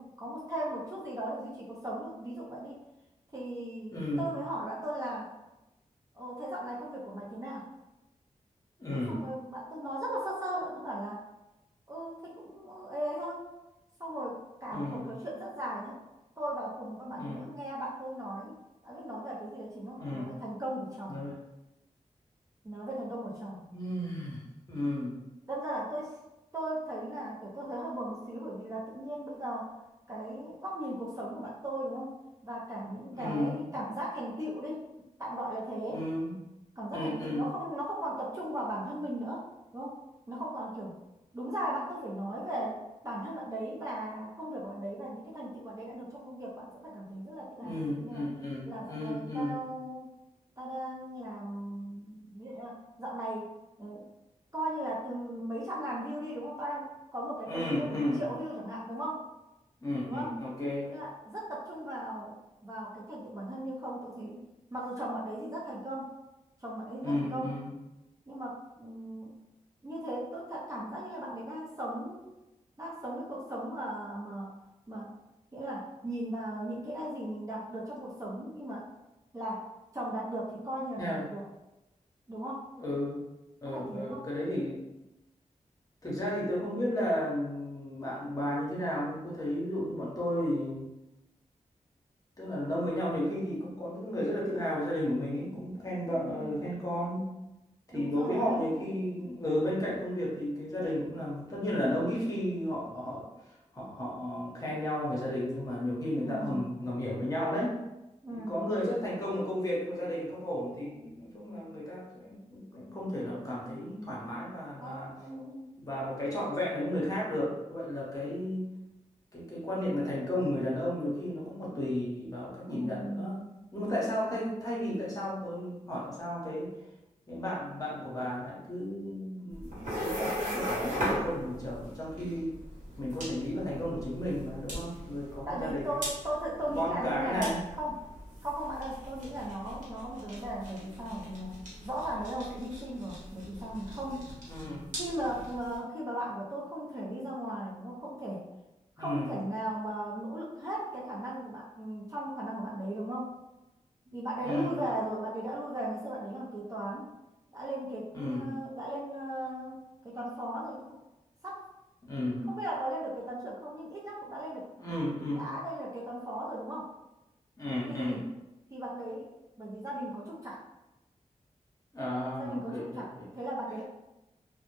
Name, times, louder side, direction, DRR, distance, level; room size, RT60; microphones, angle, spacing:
voice 1, 0.0-2.8 3.3-5.3 6.1-7.7 8.9-11.2 11.9-13.5 14.0-16.0 16.4-18.6 18.8-21.2 22.6-23.6 25.5-26.2 26.5-29.7 30.1-32.2 32.4-34.9 35.2-36.0 36.8-39.5 39.7-40.0 40.3-40.9 41.3-48.3 48.7-50.1 50.6-54.1 54.5-59.2 60.1-60.4 60.9-64.4 64.7-66.2 66.6-67.5 68.3-69.3 69.8-72.2 72.8-74.5 74.9-75.1 75.5-78.9 79.3-81.4 82.3-82.7 83.6-84.3 96.1-96.7 97.9-98.8 106.2-106.7 108.2-108.8 114.8-115.7 122.7-123.4 135.5-138.0 138.4-141.6 141.8-144.3 144.9-148.4 149.0-153.4 154.1-157.1 157.5-161.0 161.4-161.6 162.4-164.7 165.3-166.9 167.9-168.2 168.7-169.3 169.6-170.6 172.4-173.1 173.4-173.8, right 1 dB, 25° right, -6 dB, 0.5 m, -37 dB
voice 2, 3.9-4.3 8.8-9.3 14.7-15.1 17.1-17.4 20.0-20.3 21.1-21.3 23.7-25.2 33.2-33.7 35.9-36.3 36.9-37.5 47.6-49.6 57.5-58.2 59.8-60.9 67.0-67.7 81.0-81.2 82.8-83.2 83.6-84.8 86.0-90.9 92.4-97.3 97.9-103.2 103.7-107.8 108.3-115.1 115.8-118.7 119.3-126.7 127.3-132.5 133.0-135.9 136.7-137.6 144.5-144.9 149.0-149.4 154.4-154.8 158.1-158.5 162.0-162.5 164.8-165.5 167.6-168.3 171.9-173.3, left 1 dB, 25° left, -5 dB, 0.8 m, -33 dB
sound 1, 129.5-145.8, equal, 75° right, 0.9 m, -39 dB
2.1 x 2.0 x 2.9 m, 0.97 s
wide cardioid pair, 90°, 13 cm